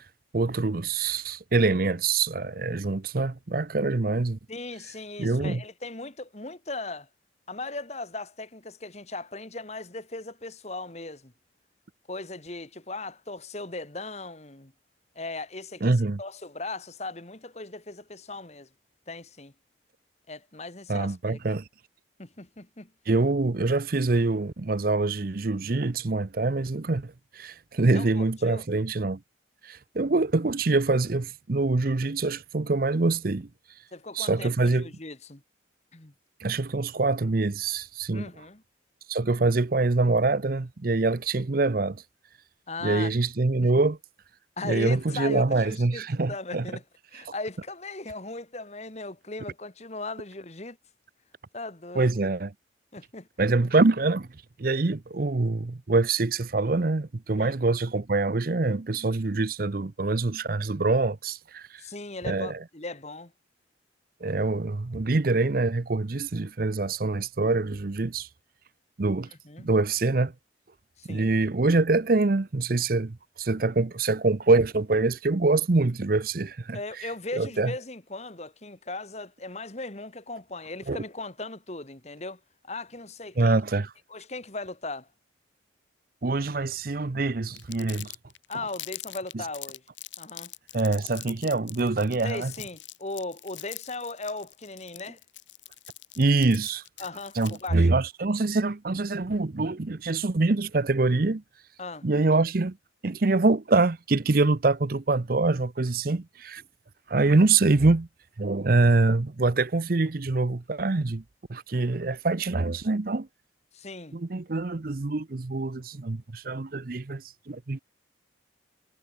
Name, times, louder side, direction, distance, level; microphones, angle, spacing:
voice 1, 0.3-4.4 5.2-5.6 15.8-16.2 20.9-21.7 23.1-29.2 29.6-33.5 34.1-34.9 36.4-38.3 39.1-42.0 42.8-44.0 44.6-46.7 52.0-52.5 53.4-54.3 54.6-61.8 62.2-62.6 64.2-68.3 69.0-69.3 69.6-70.3 71.1-77.1 77.4-77.7 80.9-81.0 83.4-83.9 86.2-88.1 90.7-92.5 96.2-96.8 97.4-101.4 102.0-102.8 103.0-106.6 107.1-108.1 108.4-111.2 111.5-113.3 114.1-117.8, right 3 dB, 50° right, 0.7 m, -25 dB
voice 2, 4.5-7.1 7.5-11.3 12.1-14.7 15.1-18.7 19.1-19.5 20.3-21.4 22.2-22.9 27.9-28.6 33.9-35.4 35.9-36.1 38.1-38.6 42.7-43.1 43.6-43.7 44.6-46.8 47.1-50.8 51.5-52.1 52.9-53.3 57.4-57.5 61.8-63.3 69.4-69.7 71.0-71.3 76.7-83.6 84.1-85.1 88.5-89.8 90.2-90.5 92.2-95.2 97.0-97.9 101.8-102.1 113.7-114.2, left 2 dB, 35° left, 1.8 m, -38 dB
Crumpling crinkling, 87.5-97.7, left 15 dB, 80° left, 2.7 m, -43 dB
head